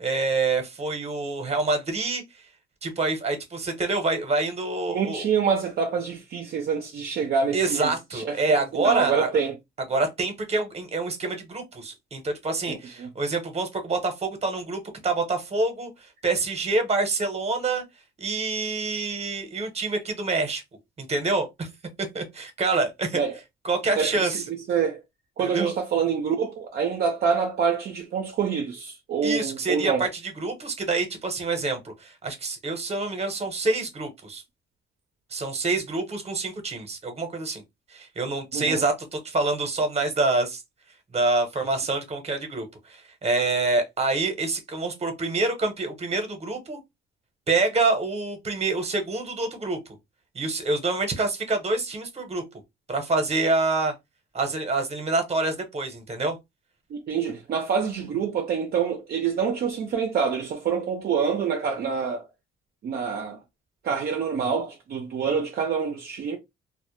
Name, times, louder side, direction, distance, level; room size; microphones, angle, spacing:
voice 1, 0.0-2.2 2.8-5.3 7.5-9.3 9.9-15.9 16.2-17.8 18.2-20.6 21.0-21.7 22.1-23.2 23.6-24.4 25.4-25.7 29.2-30.1 30.4-34.4 35.3-37.6 37.9-40.6 41.1-46.8 47.5-49.8 50.3-52.4 52.9-53.9 54.3-56.4, right 3 dB, 30° right, 0.8 m, -26 dB
voice 2, 4.9-9.6 12.7-13.1 23.1-23.3 24.0-25.0 25.4-30.1 38.5-38.8 56.9-62.3 62.8-63.4 63.8-66.4, right 6 dB, 50° right, 0.5 m, -26 dB
2.1 x 2.0 x 3.0 m
cardioid pair, 90°, 20 cm